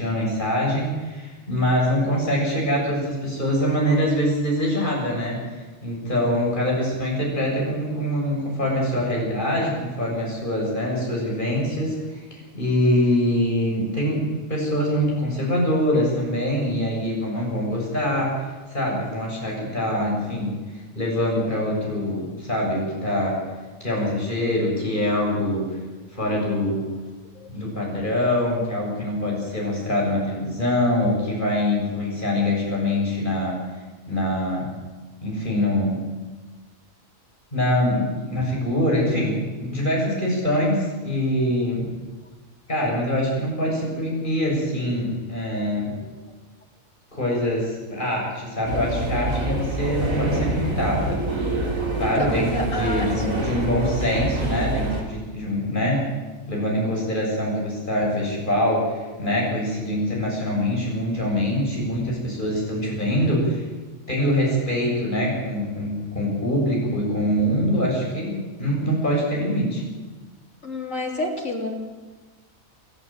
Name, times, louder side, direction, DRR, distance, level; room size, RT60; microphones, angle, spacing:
voice 1, 0.0-18.3 18.7-20.5 21.0-23.3 23.8-25.8 26.1-26.8 27.5-33.5 34.1-34.7 35.2-35.9 37.5-41.9 42.7-45.9 47.1-51.2 52.0-56.0 56.5-63.6 64.1-69.8, left 1 dB, 35° left, -3 dB, 7.9 m, -24 dB
sound 1, 48.6-55.0, right 2 dB, 75° right, 4.0 m, -26 dB
voice 2, 52.0-53.2 70.6-71.7, left 1 dB, 65° left, 1 dB, 4.0 m, -29 dB
28.5 x 12.5 x 9.2 m, 1.3 s
omnidirectional pair, 1.4 m